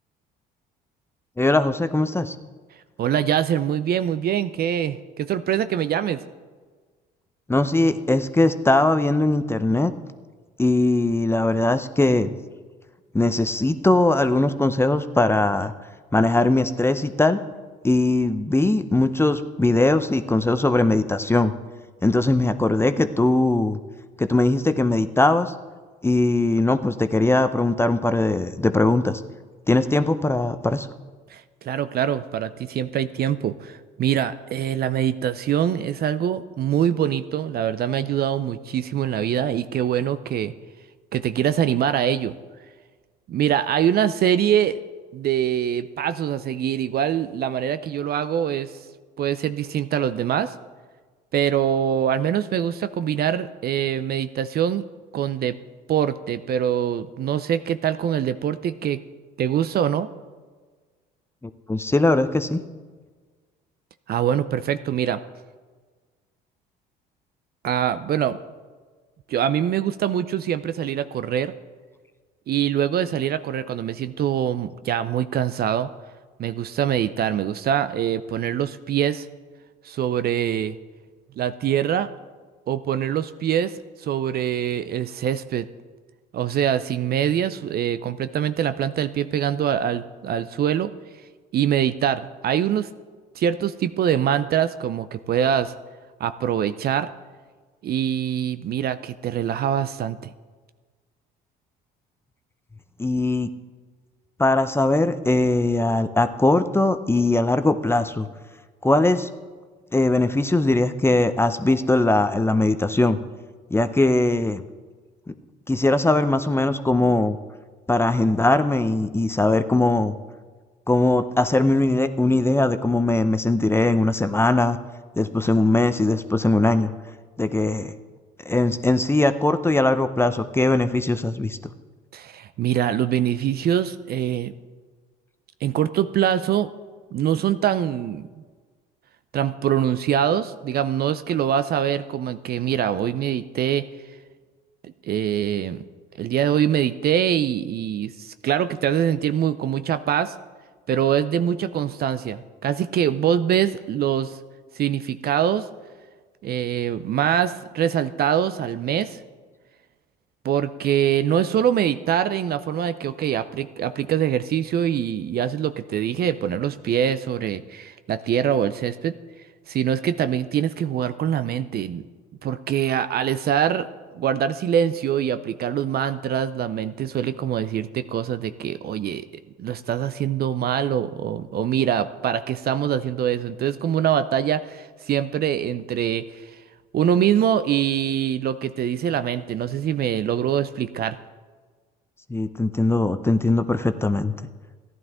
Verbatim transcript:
Hey, hola José, ¿cómo estás? Hola Yasser, muy bien, muy bien. Qué, qué sorpresa que me llames. No, sí, es que estaba viendo en internet y la verdad es que necesito algunos consejos para manejar mi estrés y tal. Y vi muchos videos y consejos sobre meditación. Entonces me acordé que tú, que tú me dijiste que meditabas y no, pues te quería preguntar un par de, de preguntas. ¿Tienes tiempo para, para eso? Claro, claro, para ti siempre hay tiempo. Mira, eh, la meditación es algo muy bonito, la verdad me ha ayudado muchísimo en la vida y qué bueno que, que te quieras animar a ello. Mira, hay una serie de pasos a seguir, igual la manera que yo lo hago es, puede ser distinta a los demás, pero al menos me gusta combinar eh, meditación con deporte, pero no sé qué tal con el deporte, que te gusta o no. Pues sí, la verdad es que sí. Ah, bueno, perfecto, mira. Ah, bueno, yo, a mí me gusta mucho siempre salir a correr y luego de salir a correr, cuando me siento ya muy cansado, me gusta meditar, me gusta eh, poner los pies sobre la tierra o poner los pies sobre el césped, o sea, sin medias, eh, completamente la planta del pie pegando a- al, al suelo y meditar. Hay unos ciertos tipos de mantras como que puedas aprovechar y mira que te relaja bastante. Y para saber eh, a, a corto y a largo plazo, ¿cuáles eh, beneficios dirías que has visto en la, en la meditación? Ya que quisiera saber más o menos cómo para agendarme y, y saber cómo, cómo hacerme una ide- una idea de cómo me, me sentiré en una semana, después en un mes y después en un año. De que en, en sí a corto y a largo plazo, ¿qué beneficios has visto? Mira, los beneficios eh, en corto plazo no son tan tan pronunciados, digamos, no es que lo vas a ver como que, mira, hoy medité, eh, el día de hoy medité y, y s- claro que te hace sentir muy, con mucha paz, pero es de mucha constancia. Casi que vos ves los significados eh, más resaltados al mes. Porque no es solo meditar en la forma de que, ok, apli- aplicas ejercicio y, y haces lo que te dije de poner los pies sobre la tierra o el césped, sino es que también tienes que jugar con la mente. Porque a- al estar, guardar silencio y aplicar los mantras, la mente suele como decirte cosas de que, oye, lo estás haciendo mal o, o, o mira, ¿para qué estamos haciendo eso? Entonces, como una batalla siempre entre uno mismo y lo que te dice la mente. No sé si me logro explicar. Sí, te entiendo, te entiendo perfectamente.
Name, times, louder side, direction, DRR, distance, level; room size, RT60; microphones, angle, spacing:
voice 1, 1.4-2.4 7.5-9.9 10.6-12.3 13.1-15.7 16.1-17.4 17.8-21.5 22.0-23.8 24.2-25.5 26.0-29.2 29.7-30.9 61.7-62.6 103.0-103.5 104.4-108.3 108.8-109.3 109.9-113.2 113.7-114.6 115.7-117.4 117.9-120.2 120.9-124.8 125.2-126.9 127.4-127.9 128.5-131.6 192.3-194.3, left 2 dB, 10° left, 10 dB, 0.7 m, -20 dB
voice 2, 3.0-6.2 31.3-40.5 41.1-42.3 43.3-44.8 45.1-48.7 49.2-50.5 51.3-54.8 55.1-55.6 55.9-59.0 59.4-60.1 64.1-65.2 67.6-68.4 69.3-71.5 72.5-75.9 76.4-79.3 79.8-80.8 81.4-82.1 82.7-85.7 86.3-90.9 91.5-92.9 93.4-95.7 96.2-97.1 97.8-100.3 132.1-134.5 135.6-136.7 137.1-138.3 139.3-143.9 144.8-145.8 146.2-150.3 150.9-154.4 154.7-155.7 156.4-159.2 160.4-169.1 169.7-172.0 172.4-173.9 174.1-179.3 179.6-186.4 186.9-191.2, right 9 dB, 50° right, 13 dB, 0.5 m, -24 dB
14.5 x 10.5 x 3.6 m, 1.5 s
hypercardioid pair, 65°, 21 cm